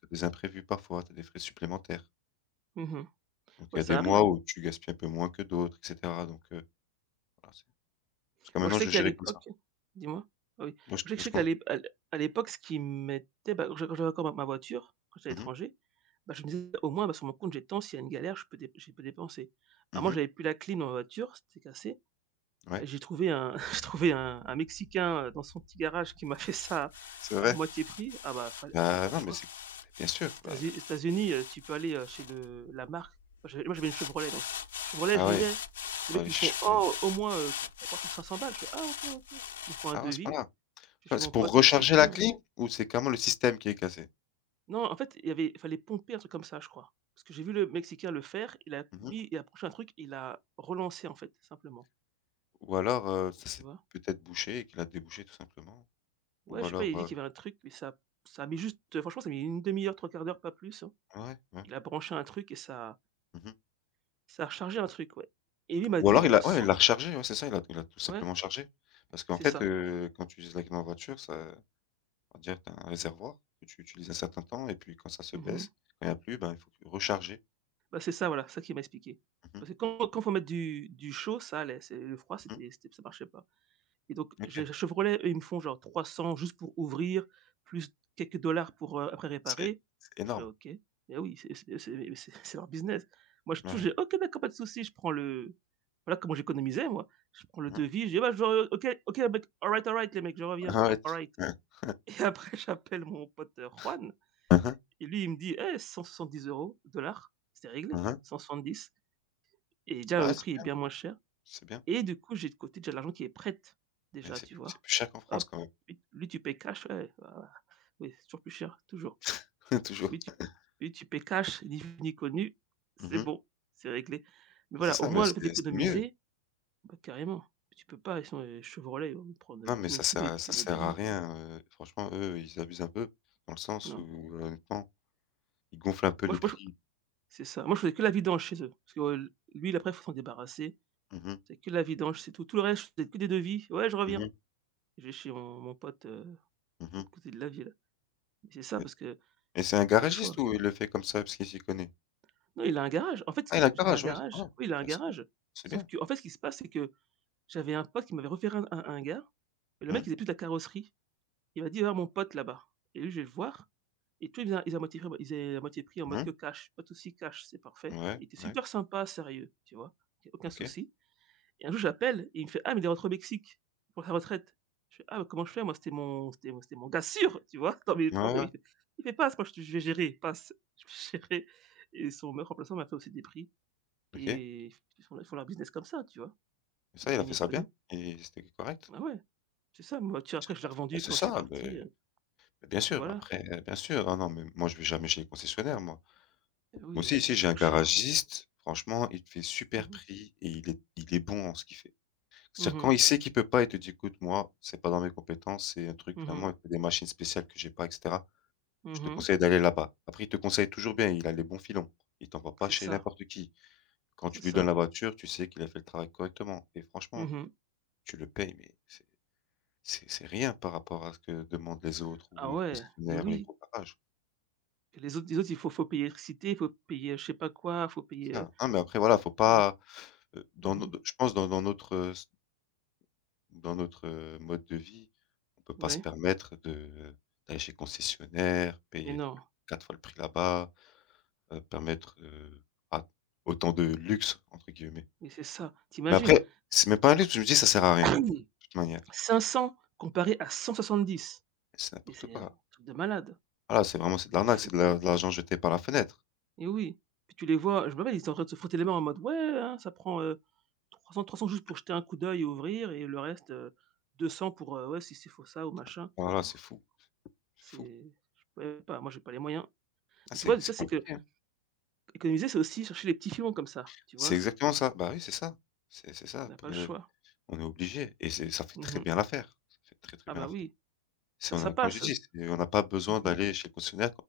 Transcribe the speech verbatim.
Tu as des imprévus parfois, tu as des frais supplémentaires. Mmh mh. Donc il y Ouais, a des ça mois arrive. où tu gaspilles un peu moins que d'autres et cetera donc heu, voilà, c'est jusqu'à Moi, je maintenant, sais je qu'à gérais comme ça. l'époque dis-moi? Ah oui. Moi, je Je sais je sais qu'à l'ép à l'é à l'époque, ce qui m'était bah, quand j'avais quand j'avais encore ma ma voiture, quand j'étais à Mmh mh. l'étranger, bah, je me disais: «Au moins, bah, sur mon compte, j'ai tant, s'il y a une galère, je peux dép je peux dépenser». À Mmh moi, mh. j'avais plus la clim dans ma voiture, c'était cassé. Ouais. J'ai trouvé un j'ai trouvé un un Mexicain, heu, dans son petit garage qui m'a fait ça C'est à vrai? moitié prix. Ah bah, fal Bah, non, mais franchement, c'est bien sûr, bah États-U États-Unis, heu, tu peux aller, heu, chez le la marque moi j'avais moi j'avais une Chevrolet donc Chevrolet, Ah j'y ouais. vais, les Ouais, mecs les ils font: che «Oh, au moins, heu, trois cents cinq cents balles». Je fais: «Ah OK, OK». Ils me font un Ah, à ce devis, point-là? je vais Enfin, chez c'est mon pour pote, ça recharger la coûte clim ou c'est carrément le système qui est cassé? Non, en fait, il y avait il fallait pomper un truc comme ça, je crois. Parce que j'ai vu le Mexicain le faire, il a Mmh mh. mis il a branché un truc, il a relancé, en fait, simplement. Ou alors, heu, ça Tu s'est vois? peut-être bouché et qu'il a débouché tout simplement. Ouais, Ou je sais pas, alors, il dit heu qu'il y avait un truc, mais ça ça a mis juste, heu, franchement, ça a mis une demi heure, trois quarts d'heure, pas plus, hein. Ouais, ouais. Il a branché un truc et ça Mmh mh. ça a rechargé un truc, ouais. Et lui, il m'a Ou alors dit: il a ouais, il «Sans» l'a rechargé, ouais, c'est ça, il a il a tout Ouais. simplement chargé. Parce qu'en C'est fait, ça. heu, quand tu utilises la clim en voiture, ça on va dire que tu as un réservoir que tu utilises un certain temps et puis quand ça se Mmh baisse, mh. quand il y a plus, ben, il faut que recharger. Bah, c'est ça, voilà, ça qu'il m'a expliqué. Mmh mh. Parce que quand quand faut mettre du du chaud, ça allait, c'est le froid, Mmh. c'était c'était ça marchait pas. Et donc j'ai OK. la Chevrolet, eux, ils me font genre trois cents juste pour ouvrir, plus quelques dollars pour, heu, après C'est réparer. c'est Je fais: énorme. «OK». Et oui, c'est c'est c'est c'est c'est leur business. Moi, je touche, Ouais. j'ai: «OK, d'accord, pas de souci». Je prends le voilà comment j'économisais, moi. Je prends le Mmh mh. devis, je dis: «Ouais, je re OK, OK, mec, all right, all right, les mecs, je reviens, all right». Et après, j'appelle mon pote, heu, Juan Hein, hein. et lui, il me dit: «Eh, cent soixante-dix euros dollars». C'était réglé, Hein, hein. cent soixante-dix et déjà, Ouais, le c'est prix est bien. bien moins cher C'est bien. et du coup, j'ai de côté déjà l'argent qui est prête, Et déjà, c'est tu c'est vois? plus cher qu'en France, Hop, quand même. lui lui, tu payes cash, ouais, bah, oui, c'est toujours plus cher, toujours. Toujours. Lui, tu lui, tu payes cash, ni vu ni connu, Mmh c'est mh. bon, c'est réglé. Mais C'est voilà, au ça, mais moins le fait c'est c'est mieux. d'économiser, bah, carrément, tu peux pas, sinon les Chevrolet, ils vont me prendre, Non, heu, mais pour une ça sert à fumée, ça ils vont sert à dire rien, heu, franchement, eux, ils abusent un peu dans le sens où, Non. honnêtement, ils gonflent un peu Moi les je moi je prix. c'est ça. Moi, je faisais que la vidange chez eux parce que, heu, lui, après, il faut s'en débarrasser. Mmh mh. C'est que la vidange, c'est tout. Tout le reste, je faisais que des devis: «Ouais, je Mmh reviens». mh. Je vais chez mon mon pote, heu, de Mmh mh. l'autre côté de la ville. C'est ça Et parce que et c'est un pas le garagiste choix. ou il le fait comme ça parce qu'il s'y connaît? Non, il a un garage. En fait, ce Ah, il a un qui il a un garage, ouais, garage. voilà. Oui, il a un Bah, c'est bien, garage. c'est Sauf bien. qu'en fait, ce qui se passe, c'est que j'avais un pote qui m'avait référé un un un gars et le mec, Mmh. il faisait plus de la carrosserie. Il m'a dit: «Va voir mon pote là-bas» et lui, je vais le voir et tout, il faisait à il faisait à moitié prix il faisait à moitié prix en mode Mmh. que cash. Pas de souci, cash, c'est parfait. Ouais, Il était ouais. super sympa, sérieux, tu vois? Il y a aucun OK. souci et un jour, j'appelle et il me fait: «Ah, mais il est rentré au Mexique pour sa retraite». Je fais: «Ah, bah, comment je fais? Moi, c'était mon c'était c'était mon gars sûr», tu vois? Dans mes Ouais, problèmes. ouais. Il fait il fait: «Passe, moi, je te je vais gérer, passe». Je vais gérer et son meilleur remplaçant m'a fait aussi des prix OK. et ils font ils font leur business comme ça, tu vois? Et ça, il a Ils fait ça bien? m'économisent. Et c'était correct? Ah ouais, c'est ça. Ma voiture, après, je l'ai Bah, revendue c'est quand je suis ça, parti, beh, heu, bah, bien sûr, voilà. après, bien sûr. Ah non, mais moi, je vais jamais chez les concessionnaires, moi. Eh Moi oui, aussi, ici, c'est j'ai un trop cher. garagiste, franchement, il te fait super Mmh mh. prix et il est il est bon en ce qu'il fait. Mmh C'est-à-dire quand mh. il sait qu'il peut pas, il te dit: «Écoute, moi, c'est pas dans mes compétences, c'est un truc Mmh vraiment mh. avec des machines spéciales que j'ai pas et cetera. Je Mmh te mh. conseille d'aller là-bas». Après, il te conseille toujours bien, il a les bons filons. Il t'envoie pas C'est chez ça, n'importe qui. Quand c'est tu lui donnes ça. la voiture, tu sais qu'il a fait le travail correctement et franchement, Mmh mh. tu le payes, mais c'est c'est c'est rien par rapport à ce que demandent les autres ou Ah les ouais, mais concessionnaires ou les oui. gros garages. Et les autres les autres, il faut faut payer l'électricité, il faut payer, je sais pas quoi, faut payer, C'est heu, ça. Non, mais après voilà, faut ouais. pas, heu, dans Mmh no mh. je pense dans dans notre, heu, s dans notre, heu, mode de vie, on peut pas se Ouais. permettre de d'aller chez le concessionnaire, Mais payer non. quatre fois le prix là-bas, heu, permettre, heu, ah, autant de «luxe» entre guillemets. Mais c'est ça. Tu Mais imagines? après, c'est même pas un luxe, je me dis: «Ça sert à rien», de toute manière. cinq cents comparé à cent soixante-dix. C'est Mais n'importe c'est un quoi. truc de malade. Voilà, c'est vraiment c'est de C'est l'arnaque, c'est fou. de la de l'argent jeté par la fenêtre. Et oui. Puis tu les vois, je me rappelle, ils étaient en train de se frotter les mains en mode: «Ouais, hein, ça prend, heu, trois cents trois cents juste pour jeter un coup d'œil et ouvrir et le reste, heu, deux cents pour, heu, ouais, si c'est faut ça ou machin». Voilà, c'est fou, c'est fou. C'est je pourrais pas, moi j'ai pas les moyens. Ah, Et tu c'est vois, ça c'est c'est que compliqué, hein. économiser, c'est aussi chercher les petits filons comme ça, tu C'est vois? exactement ça. Bah oui, c'est ça. C'est c'est On ça, n'a pas le heu, choix. on est obligé et c'est ça fait Mmh très mh. bien l'affaire. Ça fait très, très Ah bien bah l'affaire. oui, C'est ça ça on comme je passe. dis, c'est on n'a pas besoh besoin Mmh mh. d'aller chez le concessionnaire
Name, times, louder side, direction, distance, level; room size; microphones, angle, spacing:
voice 1, 0.1-2.0 3.7-6.6 8.5-9.1 10.9-11.4 15.3-15.5 19.9-20.2 22.7-22.8 27.3-27.6 28.7-29.5 30.0-30.6 35.1-35.4 36.1-36.5 39.9-40.4 41.1-44.1 49.0-49.1 52.7-53.6 54.1-55.8 56.5-57.1 61.1-61.6 63.4-63.5 66.0-68.7 69.1-70.1 70.4-71.5 72.4-73.3 73.9-74.7 75.0-75.7 76.0-76.6 76.8-77.4 79.5-79.6 82.5-82.6 84.5-84.6 89.5-89.7 90.2-90.4 93.6-93.8 97.7-97.8 100.6-101.0 101.4-101.5 101.8-101.9 103.8-103.9 104.5-104.8 107.9-108.2 110.2-110.3 111.5-111.8 114.2-114.4 114.8-115.7 119.2-120.1 120.4-120.5 123.0-123.3 124.9-126.0 129.7-133.1 133.5-134.8 135.7-136.4 141.1-141.4 144.2-144.3 146.8-147.0 149.5-151.9 153.5-154.5 155.6-155.8 159.9-160.0 166.1-166.3 167.9-168.5 170.6-170.7 178.1-178.5 184.3-184.4 186.9-187.6 187.9-188.3 188.6-188.7 190.9-191.8 192.7-196.0 196.9-201.8 202.5-203.9 204.2-205.1 205.5-205.9 206.3-208.2 209.2-209.9 210.1-211.9 212.3-213.0 213.3-213.5 214.2-215.7 215.9-216.6 216.9-217.3 218.1-218.5 219.9-222.6 223.0-223.4 223.7-223.8 228.3-232.2 233.6-235.0 235.8-237.1 237.5-239.2 239.7-239.8 240.0-240.7 241.5-242.5 242.9-243.0 243.5-244.4 244.8-245.0 246.1-246.4 246.7-248.1 248.8-249.0 251.8-252.0 252.3-252.5 253.7-256.0 266.2-266.8 270.3-270.5 271.1-271.2 274.2-275.5 275.9-276.9 277.5-279.5 280.3-280.5 281.4-284.1, left 11 dB, 35° left, 0.6 m, -31 dB
voice 2, 2.8-3.1 3.7-4.2 8.6-9.5 10.0-10.2 10.6-11.8 12.1-14.9 15.2-15.7 16.3-19.5 19.9-21.4 21.6-21.9 22.8-28.7 29.3-29.4 30.5-33.1 33.4-34.4 34.9-35.6 36.1-37.5 37.9-39.4 39.7-40.3 41.1-41.3 41.6-41.7 42.0-42.2 44.7-46.9 47.3-51.3 51.6-51.8 53.6-53.8 56.5-57.9 58.3-60.9 61.7-62.9 64.3-65.3 65.7-66.3 68.1-68.3 69.4-69.6 75.3-75.7 77.9-79.1 79.6-83.4 84.1-87.2 87.7-87.9 88.2-89.7 90.4-90.8 91.1-93.0 93.5-95.5 96.1-97.0 97.3-100.7 101.0-101.3 102.1-104.1 105.0-107.3 107.6-108.0 108.3-108.9 109.9-111.2 111.9-113.5 114.1-114.8 115.3-115.4 116.1-117.6 118.0-119.1 120.1-120.2 120.8-122.5 123.1-123.4 123.8-126.1 127.0-127.4 127.9-130.9 133.8-134.0 136.3-136.6 137.3-138.7 139.0-139.3 139.5-140.7 141.6-144.2 145.0-146.4 147.2-147.7 148.5-149.2 150.1-150.3 152.6-153.6 153.9-155.2 155.7-156.9 157.5-159.2 159.8-160.9 161.6-162.6 162.9-163.6 164.3-169.9 170.4-170.9 171.6-173.5 174.0-174.4 175.1-178.5 179.0-180.5 180.9-183.5 184.1-184.7 185.1-186.3 187.2-187.6 188.9-189.2 189.8-191.3 191.6-191.9 192.9-193.2 196.7-197.1 197.6-197.8 199.9-200.0 202.6-202.9 206.2-206.5 208.8-209.2 212.7-213.0 214.3-214.7 217.1-217.5 222.4-223.5 224.9-228.5 229.5-229.6 230.6-230.9 235.8-236.0 239.0-239.4 245.2-246.3 248.0-248.4 249.1-249.7 250.0-251.4 252.1-252.5 252.8-253.3 256.6-256.9 257.4-260.4 261.1-263.7 264.2-266.1 266.4-266.5 267.6-268.1 268.6-269.7 270.4-271.0 272.2-274.4 276.4-277.1 278.8-279.0 280.3-280.7 281.5-282.1 283.2-283.3, right 9 dB, 35° right, 0.4 m, -34 dB
Foam polymer packaging creaks, 23.6-33.1 33.8-39.9, left 9 dB, 75° left, 0.8 m, -41 dB
4.8 x 2.6 x 3.1 m
hypercardioid pair, 115°, 0 cm